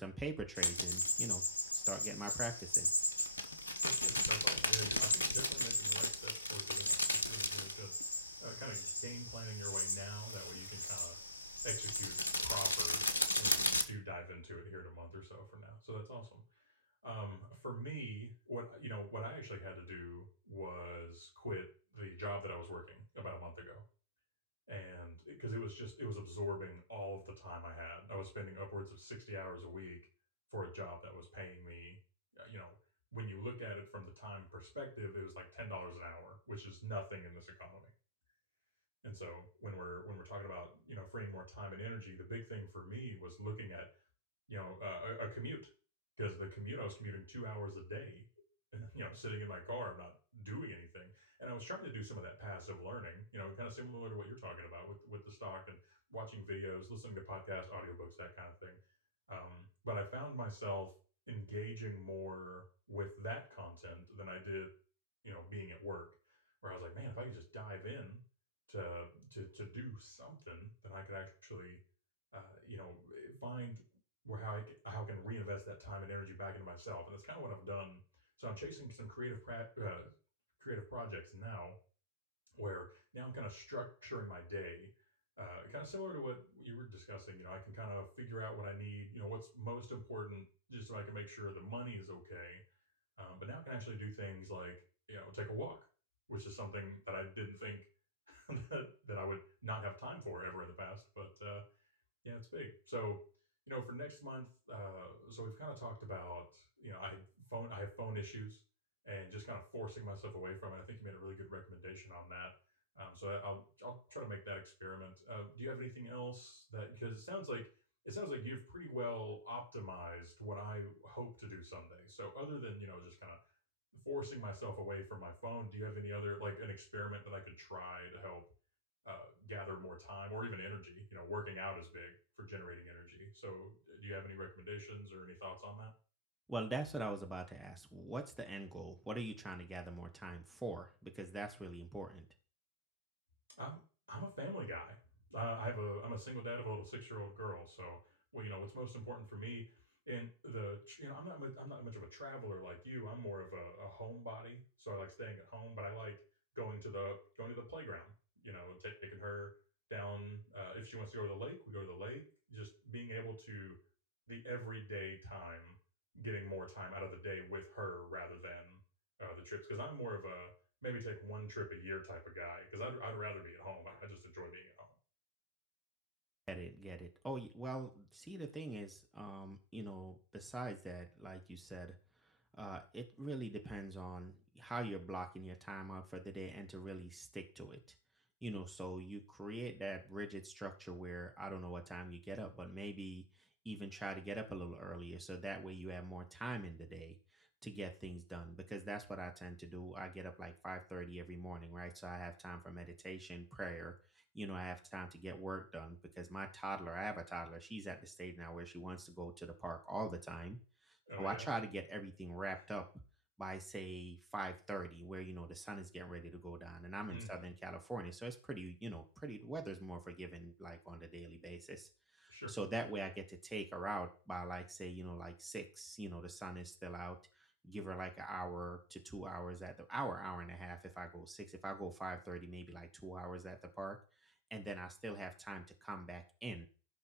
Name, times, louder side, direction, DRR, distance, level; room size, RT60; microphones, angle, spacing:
voice 1, 0.0-1.4 1.7-2.9 136.5-142.3 176.5-182.0 182.6-187.8 188.4-203.9 204.3-210.6 210.9-212.8 213.4-221.9 222.2-234.0 234.2-236.7, right 2 dB, 5° right, 2 dB, 2.2 m, -45 dB
sound 1, 0.6-13.8, left 1 dB, 80° left, 1.1 m, -36 dB
voice 2, 3.8-11.2 11.6-13.0 13.4-16.4 17.0-23.8 24.7-30.0 30.5-32.0 32.3-32.7 33.1-37.9 39.0-43.9 44.5-45.6 46.2-48.2 48.7-58.8 59.3-60.9 61.3-64.7 65.2-66.1 66.6-68.2 68.7-71.8 72.3-73.8 74.2-78.0 78.4-80.1 80.6-81.7 82.5-84.9 85.4-92.6 93.2-94.8 95.1-95.8 96.3-97.8 98.3-101.6 102.2-103.2 103.7-107.2 107.5-108.6 109.0-112.5 112.9-117.6 118.0-123.4 124.1-128.4 129.0-135.9 143.6-143.8 144.1-145.0 145.3-148.0 148.3-149.6 150.1-156.1 156.6-159.5 159.9-162.2 162.5-163.7 164.3-165.7 166.1-168.8 169.2-170.5 170.8-174.9 211.1-211.5 217.1-217.5 222.3-222.5, equal, 85° right, 0 dB, 5.6 m, -45 dB
15.0 x 5.5 x 6.1 m, 0.37 s
figure-of-eight pair, 90°, 0 cm